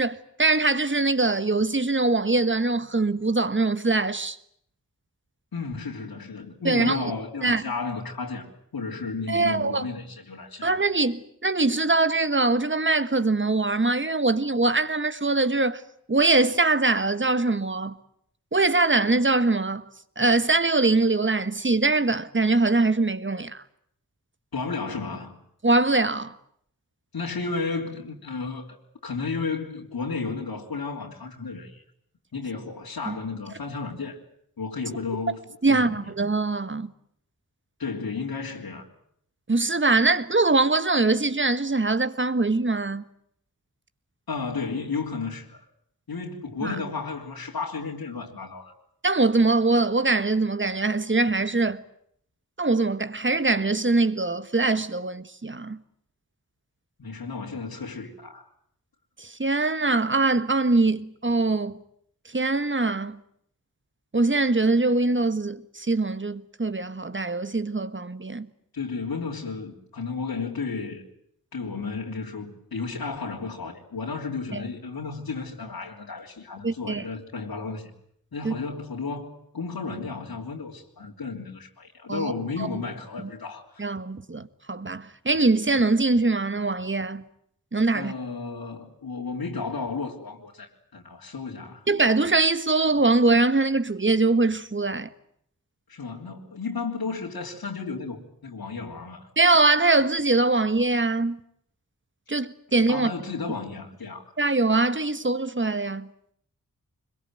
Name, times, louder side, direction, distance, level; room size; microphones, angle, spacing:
voice 1, 0.0-4.4 6.6-7.0 7.4-7.6 9.3-9.8 10.6-15.8 16.1-18.0 18.5-19.8 20.2-23.6 25.6-26.4 33.1-33.2 35.6-36.9 39.5-43.0 46.6-46.8 49.0-51.8 52.6-55.8 59.2-61.8 62.3-63.2 64.1-68.5 74.5-74.6 76.6-77.0 78.4-78.5 82.1-82.3 82.6-82.7 83.2-83.3 83.8-87.2 87.7-88.1 91.9-95.1 99.4-101.4 102.3-103.1 104.4-106.1, right 3 dB, 35° right, 1.6 m, -23 dB
voice 2, 5.5-8.5 8.7-10.8 24.5-25.4 27.1-31.8 32.3-34.2 34.6-35.4 35.7-36.0 37.8-38.9 44.3-45.6 46.1-48.7 57.0-58.5 68.7-71.0 71.5-77.9 78.3-83.9 87.9-91.9 95.9-99.3 102.9-104.2, left 4 dB, 90° left, 3.5 m, -33 dB
25.5 x 22.0 x 9.2 m
wide cardioid pair, 70°, 36 cm